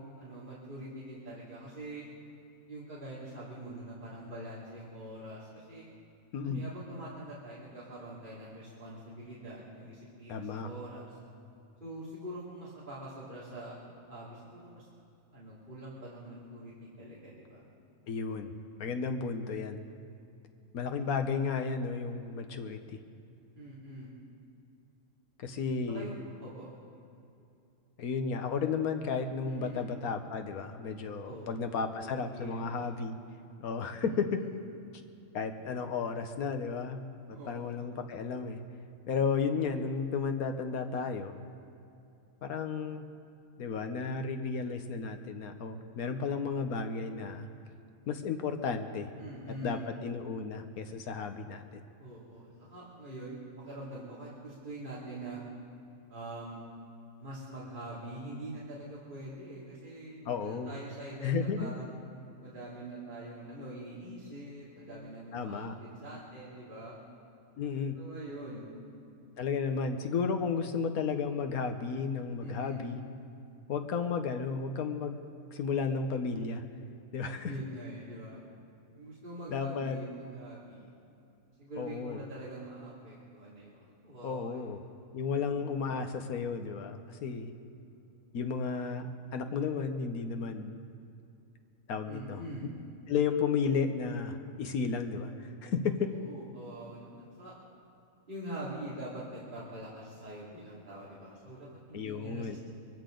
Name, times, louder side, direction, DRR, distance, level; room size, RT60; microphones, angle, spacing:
voice 1, 0.2-2.0 2.7-5.9 6.4-11.2 11.8-13.8 14.1-14.9 15.3-17.6 18.9-19.4 20.8-21.2 23.5-24.1 25.9-26.7 29.4-29.8 31.2-31.7 32.0-32.9 34.1-34.5 37.3-37.7 49.2-49.9 52.0-55.4 56.1-56.6 57.2-62.0 62.4-67.0 68.0-68.7 72.4-72.8 77.5-78.4 78.9-80.9 81.6-84.7 85.5-85.9 92.0-92.7 95.9-97.5 98.3-102.6, right 1 dB, 35° right, -8 dB, 2.9 m, -44 dB
voice 2, 10.3-10.7 18.1-18.5 18.8-19.8 20.7-22.8 25.4-26.1 28.0-33.2 33.6-34.4 35.3-37.0 37.5-38.6 39.1-41.3 42.4-43.0 43.6-47.5 48.1-49.1 49.6-51.8 60.2-60.7 61.2-61.7 65.3-65.7 67.6-68.0 69.4-73.0 73.7-75.2 75.5-76.6 77.1-77.5 79.5-80.0 81.8-82.2 84.2-84.8 85.1-87.5 88.3-90.8 91.9-92.4 93.1-96.0 101.9-102.6, left 5 dB, 85° left, 6 dB, 1.4 m, -33 dB
22.5 x 15.0 x 3.9 m, 2.6 s
omnidirectional pair, 1.5 m